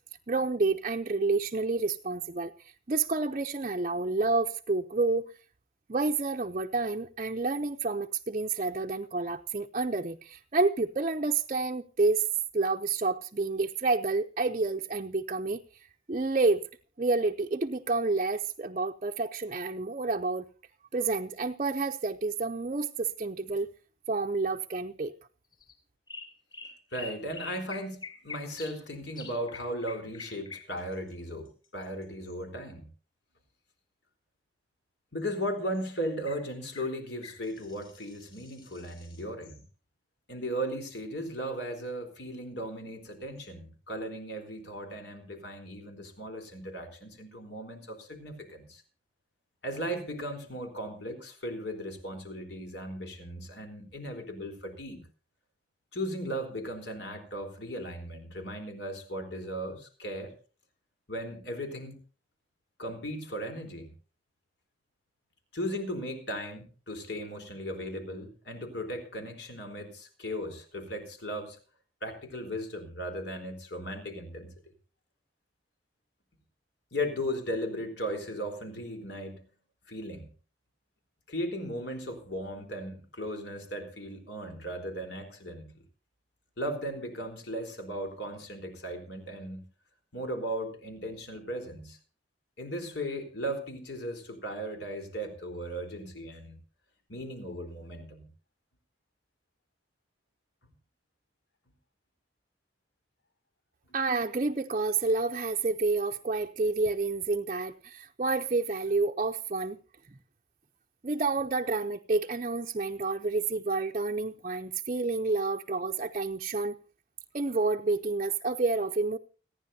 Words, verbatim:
grounded and relationally responsible. This collaboration allows love to grow wiser over time and learning from experience rather than collapsing under it. When people understand this, love stops being a fragile ideals and become a lived reality. It becomes less about perfection and more about presence, and perhaps that is the most sustainable form love can take. Right, and I find myself thinking about how love reshapes priorities over priorities over time. Because what once felt urgent slowly gives way to what feels meaningful and enduring. In the early stages, love as a feeling dominates attention, coloring every thought and amplifying even the smallest interactions into moments of significance. As life becomes more complex, filled with responsibilities, ambitions, and inevitable fatigue, choosing love becomes an act of realignment, reminding us what deserves care when everything competes for energy. Choosing to make time to stay emotionally available and to protect connection amidst chaos reflects love's practical wisdom rather than its romantic intensity. Yet, those deliberate choices often reignite feeling, creating moments of warmth and closeness that feel earned rather than accidental. Love then becomes less about constant excitement and more about intentional presence. In this way, love teaches us to prioritize depth over urgency and meaning over momentum. I agree because love has a way of quietly rearranging that what we value often without the dramatic announcement or visible turning points. Feeling love draws attention inward, making us aware of emotions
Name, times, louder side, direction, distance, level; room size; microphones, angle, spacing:
voice 1, 0.3-5.3 5.9-12.3 12.5-15.6 16.1-16.6 17.0-20.5 20.9-23.7 24.1-25.1 103.9-109.8 111.0-116.8 117.3-119.2, right 3 dB, 40° right, 0.6 m, -29 dB
sound 1, 25.5-25.7 26.1-28.8 29.2-32.4 35.7-35.9 36.2-36.5 36.7-39.6 42.6-42.7 43.4-43.5, left 4 dB, 25° left, 5.3 m, -46 dB
voice 2, 26.9-32.9 35.1-39.6 40.3-48.8 49.6-55.0 55.9-60.3 61.1-62.0 62.8-63.9 65.5-71.6 72.0-74.5 76.9-79.4 79.9-80.3 81.3-85.7 86.6-89.7 90.1-92.0 92.6-96.6 97.1-98.3, equal, 75° left, 4.0 m, -37 dB
30.0 x 10.5 x 2.7 m
head